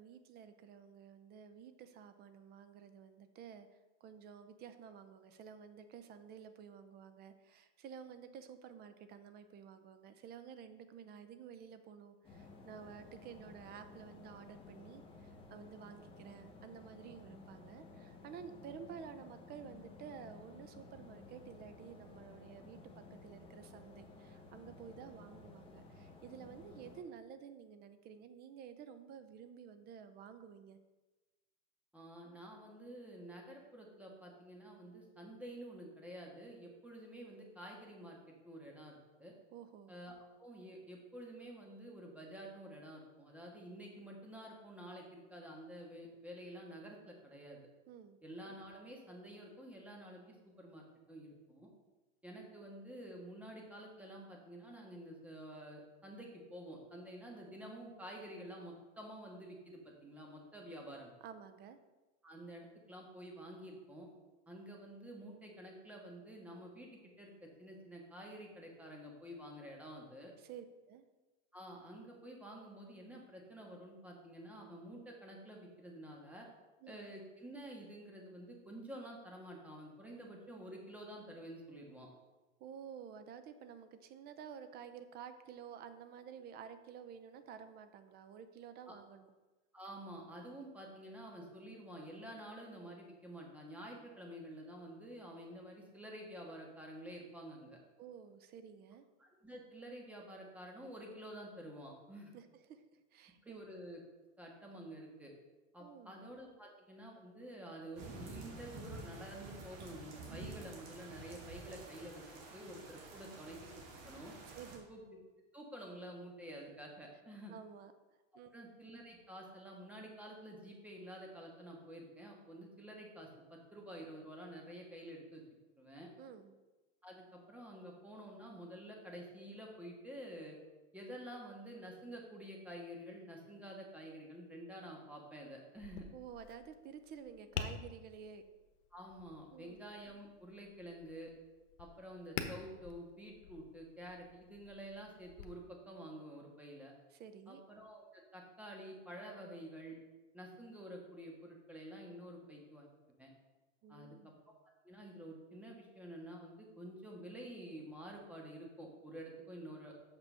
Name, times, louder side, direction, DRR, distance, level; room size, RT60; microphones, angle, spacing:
voice 1, 0.0-3.7 4.0-30.8 39.5-39.9 47.9-48.2 61.2-61.8 70.4-71.0 76.8-77.1 82.6-89.3 98.0-99.1 102.3-103.7 105.8-106.2 114.5-114.9 117.5-117.9 118.3-118.7 126.2-126.6 136.1-138.4 139.5-139.8 147.1-147.6 153.8-154.3, right 7 dB, 25° right, 10 dB, 0.6 m, -52 dB
sound 1, 12.2-27.0, left 3 dB, 15° left, 1.3 m, -55 dB
voice 2, 31.9-38.2 38.4-39.3 39.9-47.6 48.2-51.7 52.2-61.1 62.2-64.1 64.5-70.3 71.5-76.5 76.9-82.1 88.9-89.0 89.7-97.8 99.2-102.3 103.4-104.0 104.4-105.3 105.7-114.4 114.9-115.0 115.5-117.5 118.5-125.4 125.8-126.1 127.0-130.6 130.9-136.1 138.9-141.3 141.8-146.9 147.5-150.0 150.3-152.9 153.2-153.3 153.9-154.5 154.8-160.0, right 1 dB, 5° right, -1 dB, 1.4 m, -50 dB
sound 2, 108.0-114.8, right 2 dB, 45° right, 2.1 m, -50 dB
Tap, 135.8-145.4, left 7 dB, 85° left, 1.1 m, -48 dB
6.8 x 5.9 x 5.6 m, 1.2 s
supercardioid pair, 140°, 37 cm